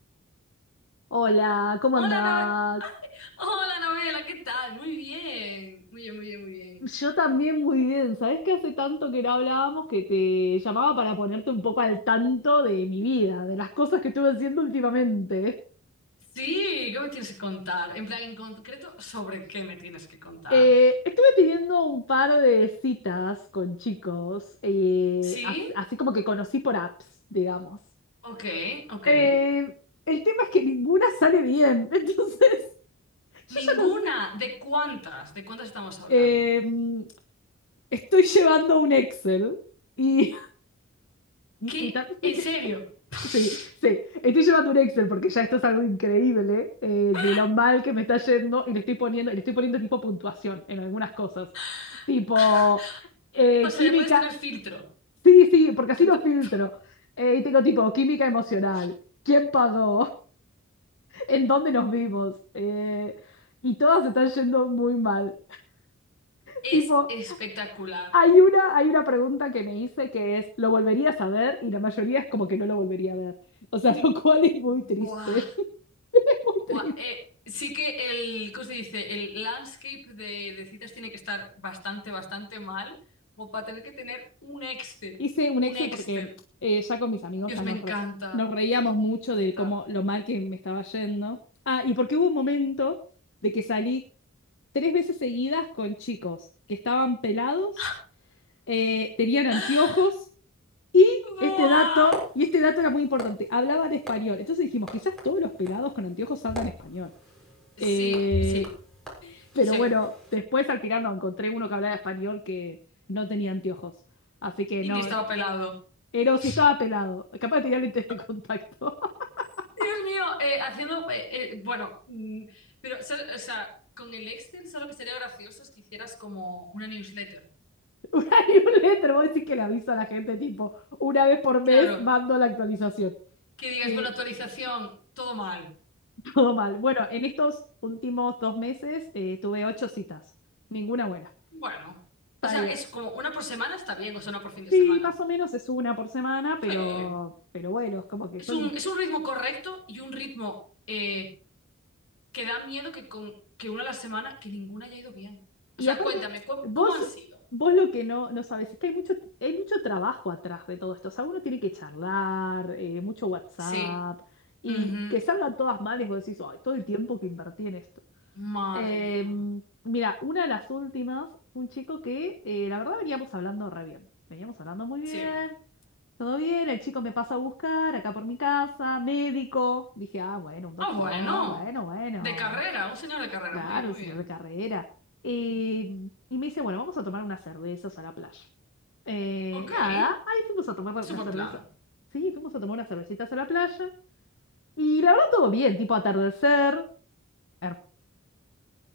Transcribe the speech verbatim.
Hola, ¿cómo Hola, no... andás? Hola, Novela, ¿qué tal? Muy bien, muy bien, muy bien, muy bien. Yo también muy bien. ¿Sabés que hace tanto que no hablábamos que te llamaba para ponerte un poco al tanto de mi vida, de las cosas que estuve haciendo últimamente? Sí, ¿qué me tienes que contar? En plan, en concreto, ¿sobre qué me tienes que contar? Eh, estuve teniendo un par de citas con chicos, eh, as- ¿Sí? así como que conocí por apps, digamos. Ok, ok. Eh, el tema es que ninguna sale bien, entonces yo ya no sé. Ninguna. ¿De cuántas? ¿De cuántas estamos hablando? Eh, Estoy llevando un Excel y Y ¿Qué? ¿En también, serio? sí, sí, estoy llevando un Excel porque ya esto es algo increíble eh, de lo mal que me está yendo y le estoy poniendo, le estoy poniendo tipo puntuación en algunas cosas. Tipo, O eh, sea, le puedes tener química, filtro. sí, sí, porque así lo Ento- filtro. Eh, y tengo tipo química emocional. ¿Quién pagó? ¿En dónde nos vimos? Eh, y todas están yendo muy mal. Es Tipo, espectacular. hay una, hay una pregunta que me hice que es, ¿lo volverías a ver? Y la mayoría es como que no lo volvería a ver. O sea, lo cual es muy Buah. triste. Es muy Buah, triste. eh, sí que el, ¿cómo se dice? El landscape de, de citas tiene que estar bastante, bastante mal, como para tener que tener un Excel. Hice un Un Excel porque Excel. eh, ya con mis amigos Dios, ya me nos, re- nos encanta. reíamos mucho de cómo Total. lo mal que me estaba yendo. Ah, y porque hubo un momento de que salí tres veces seguidas con chicos que estaban pelados, eh, tenían anteojos. Y este ¡Buah! dato, y este dato era muy importante, hablaban español. Entonces dijimos, quizás todos los pelados con anteojos hablan español. Sí, Eh, sí, pero sí. bueno, después al final no encontré uno que hablaba español que no tenía anteojos. Así que Y ni no, estaba pelado. pero sí estaba pelado. Capaz tenía lentes de contacto. Dios mío, eh, haciendo, eh, eh, bueno, mm, pero, ¿sabes? O sea, con el Excel, solo que sería gracioso es que hicieras como una newsletter. Una newsletter, vos decís que le avisa a la gente, tipo, una vez por mes Claro, mando la actualización. que digas, bueno, Eh, actualización, todo mal. Todo mal. Bueno, en estos últimos dos meses eh, tuve ocho citas. Ninguna buena. Bueno, o Está sea, bien. es como una por semana está bien, o sea, una por fin de Sí, más semana. o menos es una por semana, Sí. pero, pero bueno, es como que Es un, son. es un ritmo correcto y un ritmo eh, que da miedo que, con, que una a la semana, que ninguna haya ido bien. O Y sea, aparte, cuéntame, ¿cómo, cómo vos, han sido? vos lo que no, no sabes es que hay mucho, hay mucho trabajo atrás de todo esto. O sea, uno tiene que charlar, eh, mucho Sí. WhatsApp, y que Ujú. salgan todas mal y vos decís, ay, todo el tiempo que invertí en esto. Madre Eh, mía. Mira, una de las últimas, un chico que eh, la verdad veníamos hablando re bien. Veníamos hablando muy Sí. bien, todo bien, el chico me pasa a buscar acá por mi casa, médico. Dije, ah, bueno, un Ah, doctor, bueno. bueno, De bueno. carrera, un señor de carrera. Muy bien, Claro, un muy señor de bien. carrera. Eh, y me dice, bueno, vamos a tomar unas cervezas a la playa. Eh, Ok. Nada, ahí fuimos a tomar Es un una buen cerveza. plan. Sí, fuimos a tomar unas cervecitas a la playa. Y la verdad todo bien, tipo atardecer.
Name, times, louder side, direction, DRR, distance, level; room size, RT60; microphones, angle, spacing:
voice 1, 1.1-2.8 6.8-15.5 20.5-26.9 27.3-27.8 29.0-29.7 30.1-32.6 33.5-33.9 36.1-37.0 37.9-39.6 40.0-40.5 41.6-42.4 43.3-51.5 52.1-52.8 53.3-54.2 55.2-56.7 57.2-58.9 59.2-60.1 61.1-63.1 63.6-65.3 66.5-67.1 68.1-73.3 73.7-75.4 76.1-76.9 85.2-86.3 86.6-87.9 88.3-91.4 91.7-92.9 93.4-94.0 94.7-96.4 96.7-97.7 98.7-100.1 100.9-107.1 107.8-108.6 109.2-112.8 113.1-113.9 114.4-115.1 116.1-118.9 128.1-130.7 131.0-133.1 133.8-134.1 136.2-140.2 140.7-141.3 142.4-142.7 144.7-148.7 155.8-156.1 156.6-156.9 157.5-159.1 159.4-164.1 164.6-167.8 168.7-171.3 171.5-174.0 174.3-175.5 176.2-182.5 183.5-184.8 185.2-188.4 189.1-191.5 192.1-193.9 194.8-196.9 197.6-197.7, left 3 dB, 65° left, 6 dB, 1.2 m, -24 dB
voice 2, 2.0-2.5 2.8-6.9 16.3-20.7 25.2-25.7 28.2-29.4 33.5-36.4 41.7-42.0 42.2-43.7 47.1-47.5 51.5-52.1 52.3-53.0 53.6-54.9 56.0-56.2 58.8-58.9 66.6-68.2 75.0-75.5 76.7-77.2 77.5-83.0 83.4-85.2 85.6-86.4 87.5-88.5 89.4-89.7 97.8-97.9 99.5-100.0 101.2-102.2 107.8-108.7 109.7-109.8 114.8-115.8 116.4-116.6 119.8-127.4 131.7-132.0 133.6-135.7 141.5-142.0 142.4-145.1 146.7-147.1 148.4-150.6 150.9-151.3 152.3-155.4 155.8-157.2 163.6-164.0 164.7-165.2 168.3-169.4 175.1-175.3 180.8-181.7 182.2-184.2 189.5-190.1 191.0-191.7, left 2 dB, 85° left, 2 dB, 5.9 m, -33 dB
sound 1, 101.7-110.3, left 1 dB, ahead, 6.7 m, -38 dB
19.5 x 11.0 x 3.3 m, 0.40 s
head